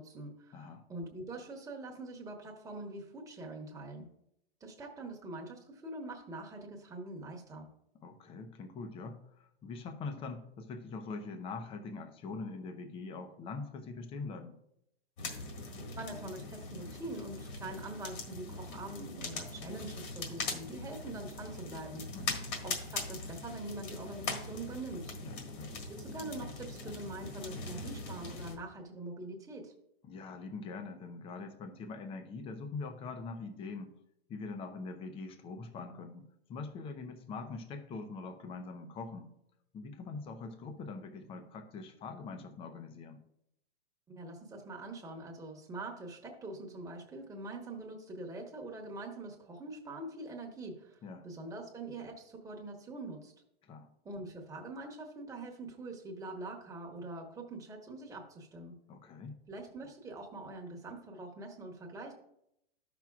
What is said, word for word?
nutzen. Aha. Und Überschüsse lassen sich über Plattformen wie Foodsharing teilen. Das stärkt dann das Gemeinschaftsgefühl und macht nachhaltiges Handeln leichter. Okay, klingt gut, ja. Und wie schafft man es dann, dass wirklich auch solche nachhaltigen Aktionen in der W G auch langfristig bestehen bleiben? Man etwa mit festen Routinen und kleinen Anreizen wie Kochabenden oder Challenges versuchen, die helfen dann dran zu bleiben. Oft klappt es besser, wenn jemand die Organisation übernimmt. Willst du gerne noch Tipps für gemeinsames Energiesparen oder nachhaltige Mobilität? Ja, lieben gerne, denn gerade jetzt beim Thema Energie, da suchen wir auch gerade nach Ideen, wie wir dann auch in der W G Strom sparen könnten. Zum Beispiel irgendwie mit smarten Steckdosen oder auch gemeinsamen Kochen. Und wie kann man das auch als Gruppe dann wirklich mal praktisch Fahrgemeinschaften organisieren? Ja, lass uns das mal anschauen. Also smarte Steckdosen zum Beispiel, gemeinsam genutzte Geräte oder gemeinsames Kochen sparen viel Energie, Ja, besonders wenn ihr Apps zur Koordination nutzt. klar. Und für Fahrgemeinschaften, da helfen Tools wie BlaBlaCar oder Gruppenchats, um sich abzustimmen. Okay. Vielleicht möchtet ihr auch mal euren Gesamtverbrauch messen und vergleichen.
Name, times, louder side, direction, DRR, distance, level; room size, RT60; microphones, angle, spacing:
voice 1, 0.0-4.1 4.6-7.7 15.9-22.1 22.6-25.1 25.9-29.7 44.1-53.3 54.0-58.8 59.5-62.1, right 2 dB, 10° right, 0 dB, 1.2 m, -44 dB
voice 2, 0.5-0.8 8.0-14.6 22.1-22.4 25.2-25.8 30.0-33.9 34.3-39.3 39.7-43.2 51.0-51.3 53.6-53.9 58.9-59.4, left 4 dB, 20° left, 7 dB, 0.6 m, -43 dB
sound 1, 15.2-28.5, left 3 dB, 55° left, 1.8 m, -41 dB
13.0 x 6.0 x 2.4 m, 0.77 s
hypercardioid pair, 140°, 31 cm